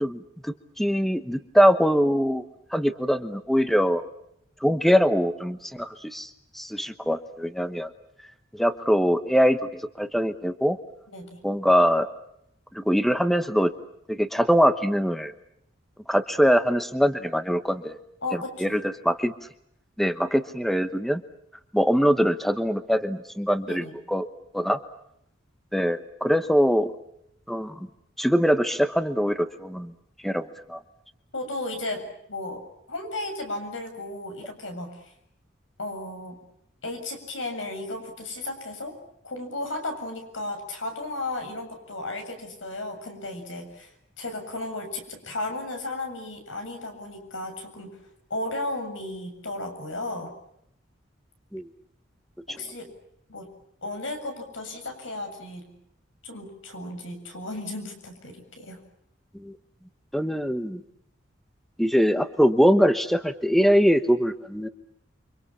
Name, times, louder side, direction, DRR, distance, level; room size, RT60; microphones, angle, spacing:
voice 1, 0.0-2.4 2.7-4.0 4.6-7.9 8.5-10.8 11.4-12.1 12.7-13.7 14.1-15.3 16.1-18.0 18.6-19.3 20.0-21.2 21.7-24.3 24.5-24.8 25.7-26.9 27.5-27.9 28.2-29.9 30.2-30.8 51.5-51.7 59.4-59.6 60.1-60.8 61.8-64.7, equal, ahead, 10 dB, 1.0 m, -23 dB
voice 2, 11.1-11.4 18.2-18.8 23.7-24.0 31.3-32.6 32.9-35.1 35.8-36.4 36.8-39.0 39.2-43.9 44.2-48.0 48.3-50.3 52.5-52.9 53.3-53.5 53.8-55.7 56.2-58.8, left 2 dB, 90° left, 6 dB, 7.6 m, -34 dB
29.5 x 25.0 x 7.3 m, 0.76 s
head